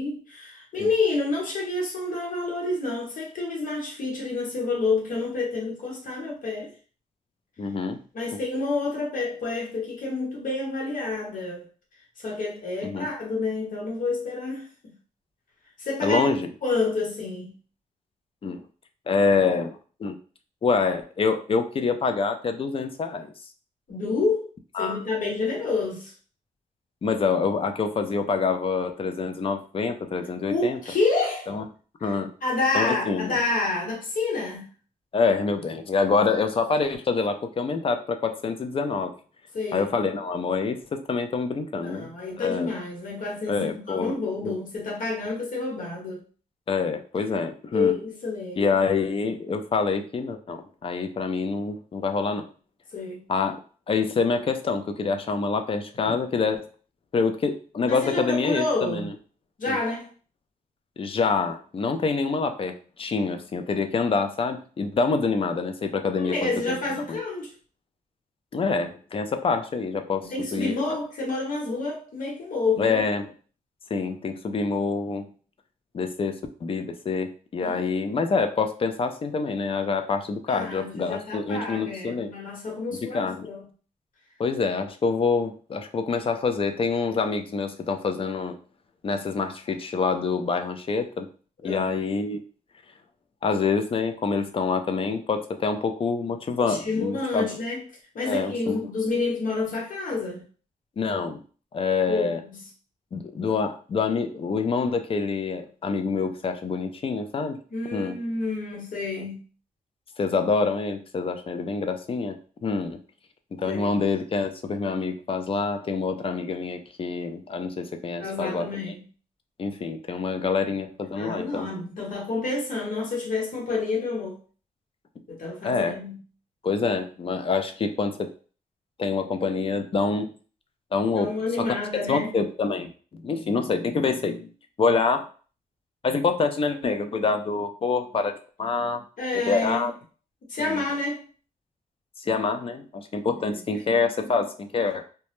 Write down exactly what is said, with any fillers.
Menino, não cheguei a sondar valores, não. Sei que tem um Smart Fit ali na Silva Lobo, que eu não pretendo encostar meu pé. Uhum. Mas tem uma outra perto aqui que é muito bem avaliada. Só que é, é uhum. Prado, né? Então não vou esperar. Você paga é longe? Quanto, assim? Hum. É... Hum. Ué, eu, eu queria pagar até duzentos reais. Du? Você ah. tá bem generoso. Mas a, a que eu fazia eu pagava trezentos e noventa, trezentos e oitenta. O quê? Então, hum. A, da, então, assim, a da, da piscina? É, meu bem. E agora eu só parei de fazer lá porque aumentaram para quatrocentos e dezenove. Sim. Aí eu falei, não, amor, aí vocês também estão brincando, né? Não, aí tá é, demais, né? quatrocentos e dezenove é, é um bobo. Você tá pagando pra ser roubado. É, pois é. Hum. Isso mesmo. E aí eu falei que não, não. Aí pra mim não, não vai rolar, não. Sim. Ah, isso é a minha questão, que eu queria achar uma lá perto de casa, que deve... Porque o negócio da academia é esse também, né? Já, né? Já. Não tem nenhuma lá pertinho, assim. Eu teria que andar, sabe? E dar uma desanimada, né? Você ir pra academia. É, você já faz o round. É, tem essa parte aí. Já posso tem que subir morro, porque você mora nas ruas meio que morro. É, né? Sim. Tem que subir morro, descer, subir, descer. E aí... Mas é, posso pensar assim também, né? Já é a parte do carro. Ah, já gasto os vinte minutos é, também. Mas só como de carro. Pois é, acho que eu vou, acho que eu vou começar a fazer. Tem uns amigos meus que estão fazendo nessa Smart Fit lá do bairro Anchieta. É. E aí, às vezes, né, como eles estão lá também, pode ser até um pouco motivante. Estimulante, né? Mas é, aqui, um... dos meninos que moram na sua casa? Não. É, do, do, do, o irmão daquele amigo meu que você acha bonitinho, sabe? Hum, hum. não sei. Vocês adoram ele? Vocês acham ele bem gracinha? Hum. Então, o irmão dele, que é super meu amigo, faz lá. Tem uma outra amiga minha que, eu não sei se você conhece, faz lá também. Enfim, tem uma galerinha fazendo ah, lá, então. Não. Então tá compensando. Nossa, se eu tivesse companhia, meu amor, eu tava fazendo. É, pois é. Mas acho que quando você tem uma companhia, dá um, dá um dá outro. Só que acho que é só cedo também. Enfim, não sei, tem que ver isso aí. Vou olhar. Mas é importante, né, nega? Cuidar do corpo, parar de fumar, beber água. Se amar, né? Se amar, né? Acho que é importante. Skincare, você faz skincare?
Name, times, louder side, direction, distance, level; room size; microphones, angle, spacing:
voice 1, 0.0-6.7 8.1-11.7 12.2-14.9 15.8-16.3 16.6-17.5 23.9-24.5 24.8-26.1 30.5-31.6 32.0-34.7 39.5-39.9 41.7-46.2 47.7-48.7 52.9-53.2 56.0-56.1 57.9-59.1 59.6-60.1 66.2-67.5 70.2-73.0 77.6-77.8 80.5-83.6 91.6-92.0 96.6-97.8 98.1-100.5 102.1-102.6 107.7-109.4 113.6-113.9 118.2-119.0 121.1-124.4 125.3-126.2 131.2-132.3 139.2-139.9 140.5-141.3 143.5-143.6, left 3 dB, 70° left, 1.0 m, -29 dB
voice 2, 7.6-8.0 12.8-13.1 16.0-16.5 18.4-18.6 19.1-20.2 20.6-23.3 24.8-25.0 27.0-30.8 31.5-31.6 32.0-32.3 32.7-33.4 35.1-39.1 39.7-42.1 42.4-42.7 43.5-44.1 44.4-44.5 46.7-47.9 48.6-52.5 53.3-53.6 53.9-56.7 57.1-59.1 59.7-59.8 61.0-66.8 67.1-67.2 68.5-70.7 72.8-73.3 73.9-75.3 75.9-82.3 83.1-83.5 84.4-88.6 89.0-91.3 91.6-92.4 93.4-97.5 98.2-98.8 101.0-101.4 101.7-102.4 103.1-107.6 107.9-108.2 109.2-109.3 110.2-112.4 112.6-113.0 113.6-118.8 119.6-121.7 125.6-126.0 126.6-128.3 129.0-130.3 130.9-131.3 131.6-131.7 132.1-134.5 134.8-135.2 136.0-139.0 139.5-139.9 140.6-140.8 142.2-145.0, left 4 dB, 40° left, 0.4 m, -26 dB
2.2 x 2.0 x 3.0 m
cardioid pair, 80°, 14 cm